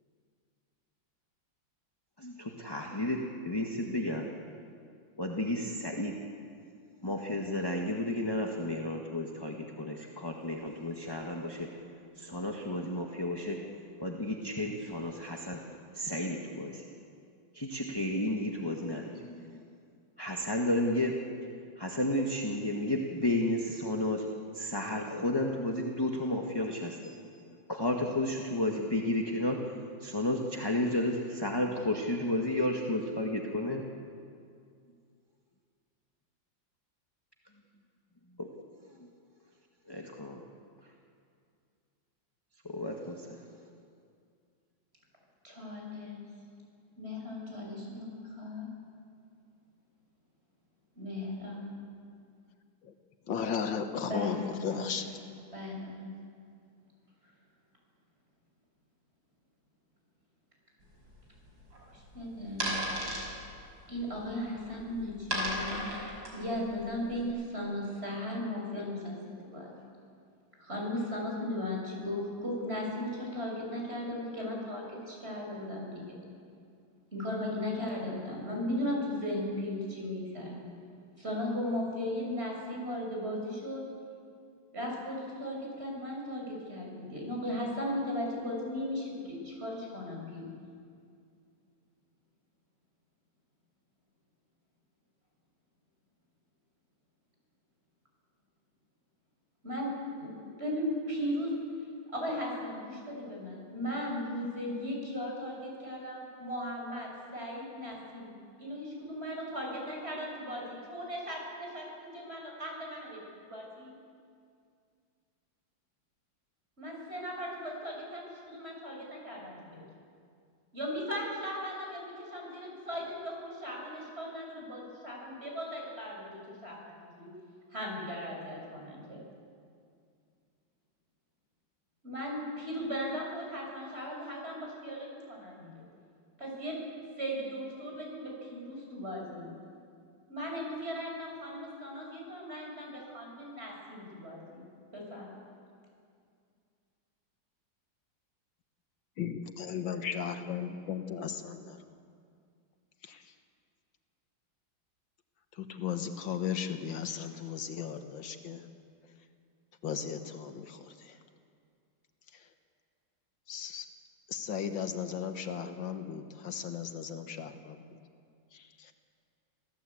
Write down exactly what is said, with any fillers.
از تو تحلیل ببین سید بگم باید بگی سعید مافیا زرنگی بوده که نرفته مهران رو تو بازی تارگت کنه، کارت مهران تو بازی شهروند باشه، ساناس تو بازی مافیا باشه، باید بگی چه ساناس حسن سعید تو بازی، هیچی غیر این دیگه تو بازی نداری. حسن داره میگه، حسن میدونی چی میگه؟ میگه بین ساناس سحر خودم تو بازی دو تا مافیا نشسته. کارت خودش رو تو بازی بگیره کنار، ساناس چالش داده سحر خورشید تو بازی یارش تو بازی تارگت کنه. خب ول کن آقا. صحبت کن سعید. چالش مهران چالش تو میخوای؟ مهران آره آره خوابم بعد برد ببخشید. بعد من گوش بده. این آقای حسن میدونی چی میگه؟ میگه از نظرم بین سانا سحر مافیا نشسته تو بازی. خانم ساناس میدونی من چی گفت؟ گفت نسیم رو چرا تارگت نکرده بودی که من تارگتش کرده بودم دیگه. این کار مگه نکرده بودم؟ من میدونم تو ذهن پیروز چی میگذره. ساناس با مافیای نسیم وارد بازی شد، رفت خودتو تارگت کرد، منو تارگت کرده دیگه. این آقای حسن متوجه بازی نمیشه دیگه، چیکارش کنم پیروز؟ من ببین پیروز، آقای حسن گوش بده به من. من روز یک کیار تارگت کردم؟ محمد، سعید، نسیم. اینا هیچ کدوم منو تارگت نکردن تو بازی. تو نشستی نشستی اینجا منو قند منو بگیری تو بازی. من سه نفر تو بازی تارگت کردم، هیچ کدوم من تارگت نکردن تو دک. یا میفهمی شهروندم یا میکشم زیر سایدت بخونه شهروند، اشکال نداره بازی شهروند بباز اگه قرار دو تا شهروند اینجوری همدیگه رو اذیت کنن که. من پیروز به نظرم خودت حتما شهروندی، همه باش دیالوگ میکنن دیگه. پس یه سیو دکتر بدیم به پیروز تو بازی. من امروز یه رای میدم خانم ساناز، یه دونم رای میدم به خانم نسیم تو بازی. بفرمایید. قلبم شهروند بودم تا اصلا نرو. تو تو بازی کاور شدی، حسن تو بازی یار داشت که تو بازی اتهام میخوردی. سعید از نظرم شهروند بود، حسن از نظرم شهروند بود.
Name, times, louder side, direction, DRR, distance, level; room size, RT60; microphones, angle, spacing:
voice 1, 2.2-4.3 5.2-6.2 7.0-11.7 12.2-13.6 14.0-16.8 17.5-19.6 20.2-21.2 21.8-24.2 24.5-27.1 27.7-33.8 38.4-38.5 39.0-39.1 39.9-40.5 42.6-43.4, left 1 dB, 15° left, 1 dB, 1.4 m, -32 dB
voice 2, 45.4-46.2 47.0-48.7 51.0-51.7 54.1-55.2 55.5-56.1 61.9-62.7 63.9-65.9 66.3-69.2 69.4-69.7 70.6-75.9 77.1-80.6 81.2-83.8 84.7-90.5 99.6-99.9 100.2-101.5 102.1-108.3 108.6-114.0 116.8-119.8 120.7-127.3 127.7-129.2 132.0-135.8 136.4-136.8 137.2-139.5 140.3-144.6 144.9-145.4, left 1 dB, 30° right, -2 dB, 6.8 m, -37 dB
voice 3, 53.3-55.1 149.2-151.8 153.0-153.2 155.6-158.6 159.8-161.2 163.5-163.9 164.3-167.8 168.5-168.9, left 7 dB, 80° left, 7 dB, 2.1 m, -36 dB
sound 1, 60.8-67.3, right 1 dB, 90° right, 6.2 m, -37 dB
27.5 x 17.0 x 8.6 m, 2.3 s
omnidirectional pair, 2.1 m